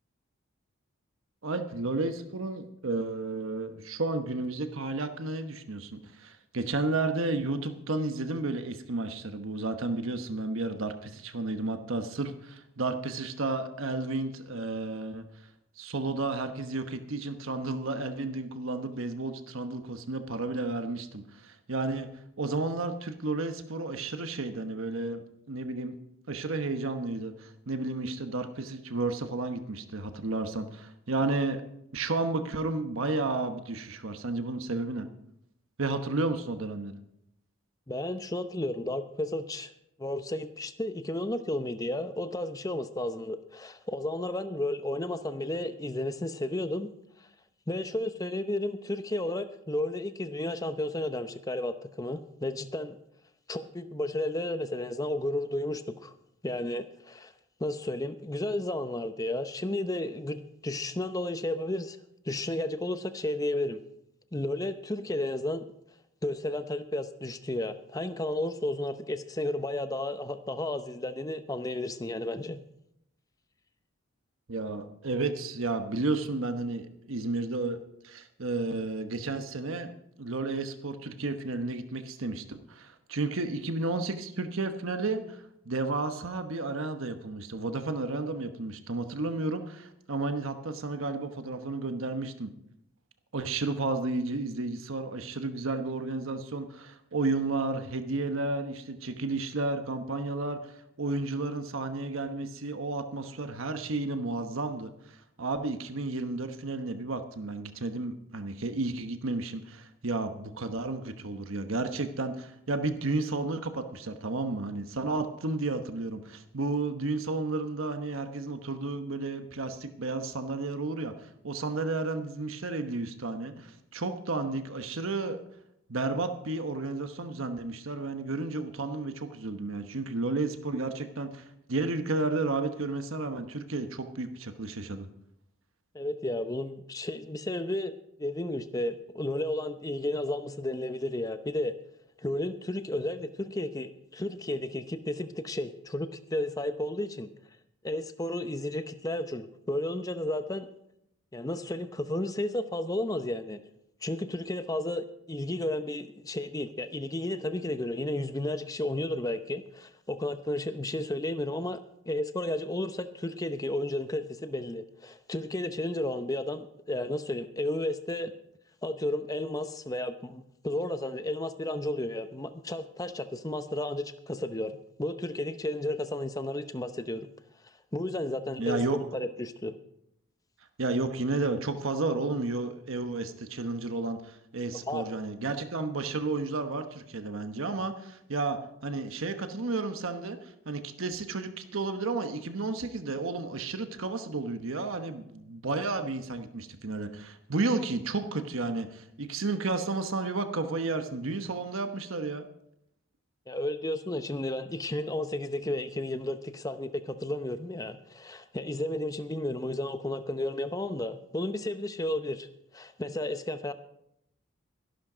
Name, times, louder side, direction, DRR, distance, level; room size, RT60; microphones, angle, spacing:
voice 1, 1.4-15.2 15.8-22.1 22.4-25.9 26.3-31.6 31.9-35.1 35.8-37.0 74.5-77.8 78.0-79.9 80.2-92.5 93.3-125.4 125.9-135.1 178.6-179.0 180.8-202.5, right 3 dB, 80° right, 8 dB, 1.1 m, -32 dB
voice 2, 37.9-39.7 40.0-46.9 47.7-53.0 53.5-56.1 56.4-57.3 57.6-62.0 62.2-63.8 64.3-65.6 66.2-72.6 135.9-141.8 142.2-147.3 147.8-150.7 151.3-153.6 154.0-168.3 168.8-177.3 177.9-178.8 179.1-179.8 184.7-185.1 203.5-212.5 212.7-213.7, left 1 dB, 15° left, 10 dB, 0.7 m, -33 dB
13.5 x 11.5 x 5.0 m, 0.78 s
head